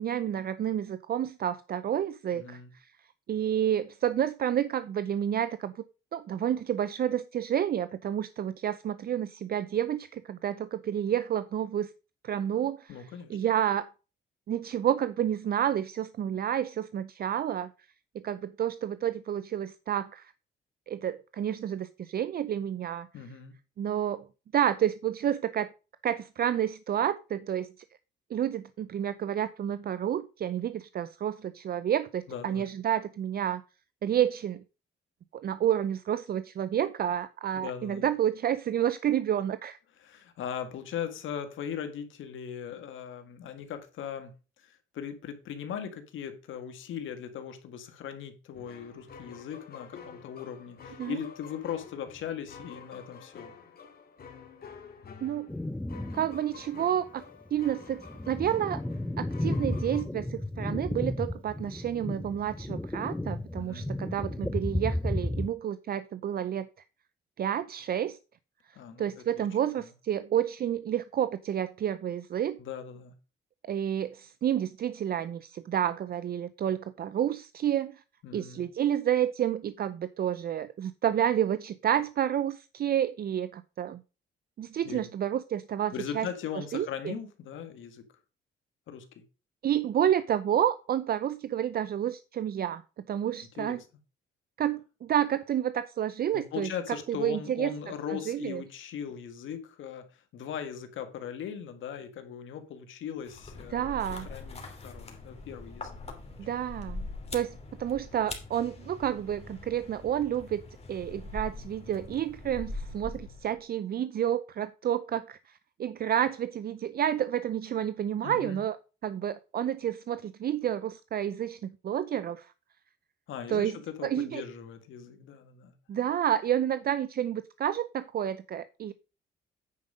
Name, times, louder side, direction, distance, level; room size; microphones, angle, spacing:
voice 1, 0.0-2.9 3.3-5.7 6.1-11.9 12.2-13.9 14.5-17.7 18.2-20.3 20.9-23.1 23.8-24.3 24.5-25.7 26.0-27.7 28.3-33.6 34.0-34.6 35.3-39.8 51.0-51.2 55.2-55.5 56.1-57.2 57.5-58.8 59.2-66.7 67.4-68.2 69.0-72.6 73.7-78.0 78.3-84.0 84.6-86.3 86.7-87.1 89.6-92.8 93.1-93.8 94.6-96.7 97.1-97.7 98.1-98.6 103.7-104.3 106.4-107.1 107.3-110.6 110.9-115.5 115.8-118.8 119.0-122.5 123.5-123.8 124.0-124.4 125.9-128.9, right 10 dB, 50° right, 0.5 m, -30 dB
voice 2, 2.3-2.7 12.9-13.4 23.1-23.5 32.3-32.7 37.5-38.1 40.0-53.5 63.6-63.9 68.7-69.5 69.8-69.9 72.6-73.1 78.2-78.6 84.8-85.1 85.9-88.1 88.9-89.1 93.6-93.9 96.3-103.9 104.3-106.2 118.2-118.6 123.3-125.7, left 8 dB, 75° left, 1.8 m, -39 dB
sound 1, 48.5-60.0, left 6 dB, 50° left, 2.0 m, -49 dB
sound 2, 55.5-56.4 56.8-56.9 57.6-65.5, left 1 dB, 5° left, 0.4 m, -33 dB
sound 3, 103.2-113.6, left 2 dB, 30° left, 2.7 m, -42 dB
9.3 x 5.2 x 5.2 m
cardioid pair, 90°, 20 cm